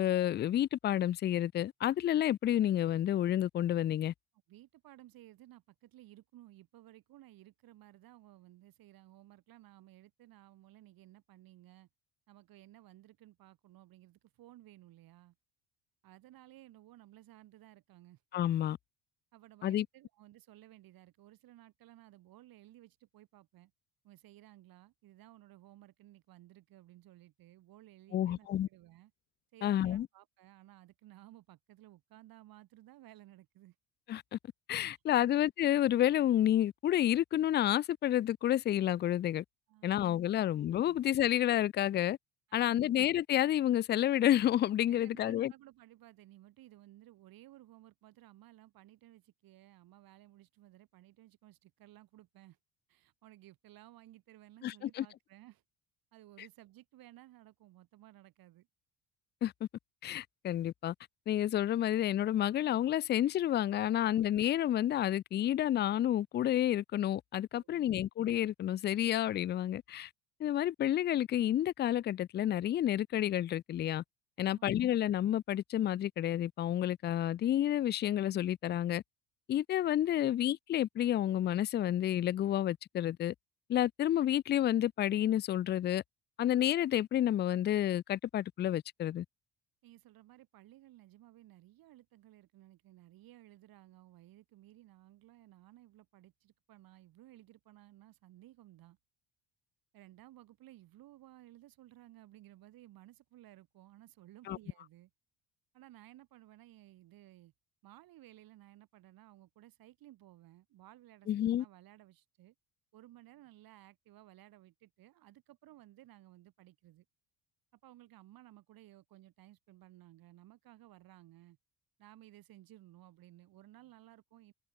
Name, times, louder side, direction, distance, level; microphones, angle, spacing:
voice 1, 0.0-4.1 18.3-18.8 19.6-19.9 28.1-28.7 29.6-30.1 34.1-34.4 34.7-39.4 39.8-42.2 42.5-45.5 54.6-55.1 59.4-59.7 60.0-60.9 61.3-70.1 70.4-74.0 74.4-79.0 79.5-83.3 83.7-86.0 86.4-89.3 104.5-104.6 111.3-111.6, left 12 dB, 30° left, 0.4 m, -30 dB
voice 2, 4.5-11.9 12.3-15.4 16.0-18.2 19.3-23.7 24.0-29.1 29.5-33.8 35.2-35.4 39.7-40.4 40.9-41.0 42.5-42.9 44.9-52.6 52.9-55.6 56.1-58.7 67.5-68.0 74.4-74.8 89.8-99.0 99.9-105.1 105.7-107.5 107.8-112.5 112.9-117.1 117.8-121.6 122.0-124.5, right 15 dB, 60° right, 1.8 m, -58 dB
supercardioid pair, 75°, 39 cm